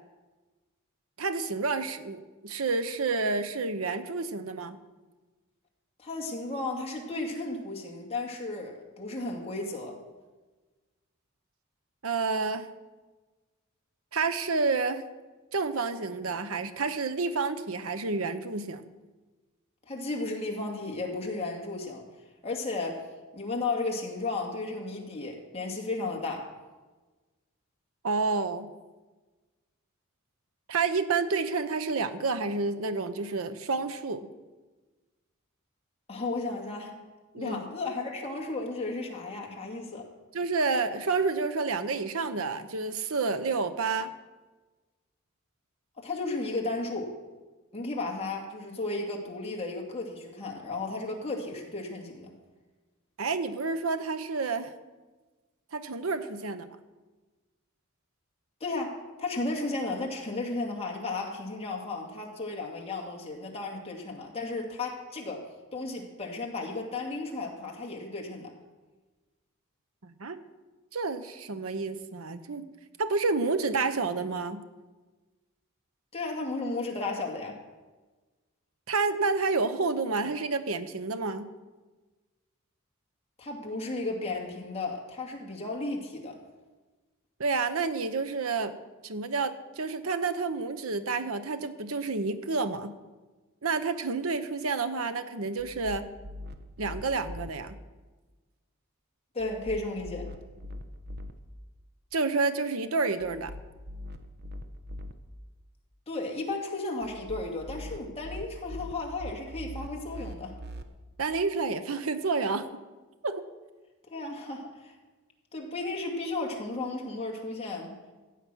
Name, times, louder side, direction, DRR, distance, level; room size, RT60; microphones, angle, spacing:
voice 1, 1.2-4.8 12.0-12.7 14.1-15.0 15.5-18.9 28.0-28.7 30.7-34.3 37.3-37.6 40.3-44.1 53.2-54.7 55.7-56.8 70.0-70.4 70.9-72.7 73.0-74.6 78.9-81.5 87.4-88.8 89.0-92.9 93.6-96.1 96.8-97.8 102.1-103.5 111.2-112.7 113.2-113.4, right 4 dB, 80° right, 11 dB, 0.9 m, -29 dB
voice 2, 6.0-10.0 19.9-22.0 22.4-23.0 23.3-26.5 36.1-36.9 37.4-40.0 46.0-47.1 47.7-52.3 58.6-65.4 65.7-68.5 76.1-77.6 83.4-86.4 99.3-100.3 106.1-110.6 114.1-114.9 115.5-117.9, left 2 dB, 30° left, 0 dB, 2.2 m, -34 dB
sound 1, 95.6-97.5 99.4-101.3 103.2-105.1 107.0-110.8, left 1 dB, 50° right, 0.9 m, -42 dB
15.0 x 8.5 x 6.2 m, 1.2 s
head